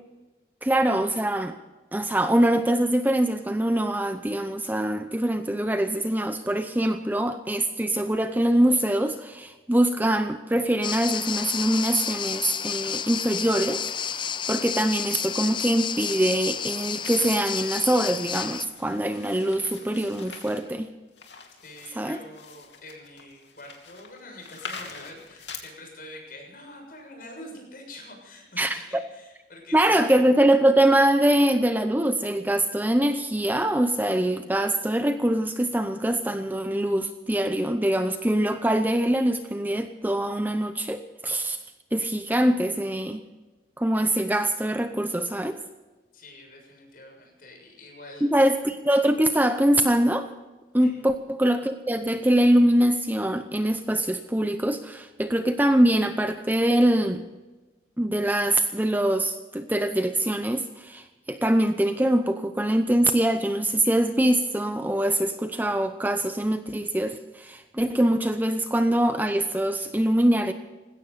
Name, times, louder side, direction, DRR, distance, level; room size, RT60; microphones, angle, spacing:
voice 1, 0.6-1.5 1.9-20.9 22.0-22.2 28.6-28.8 29.7-41.6 41.9-43.2 43.8-45.6 48.2-50.3 50.7-57.2 58.0-70.5, right 1 dB, 10° right, 8 dB, 0.7 m, -23 dB
sound 1, 10.8-18.7, left 8 dB, 25° left, 0.5 m, -31 dB
sound 2, 12.3-13.2 13.6-25.6, left 5 dB, 85° left, 2.8 m, -46 dB
voice 2, 21.6-30.0 46.1-48.5 50.8-51.0, left 1 dB, 50° left, 1 dB, 7.0 m, -45 dB
20.0 x 16.5 x 4.2 m, 1.2 s
head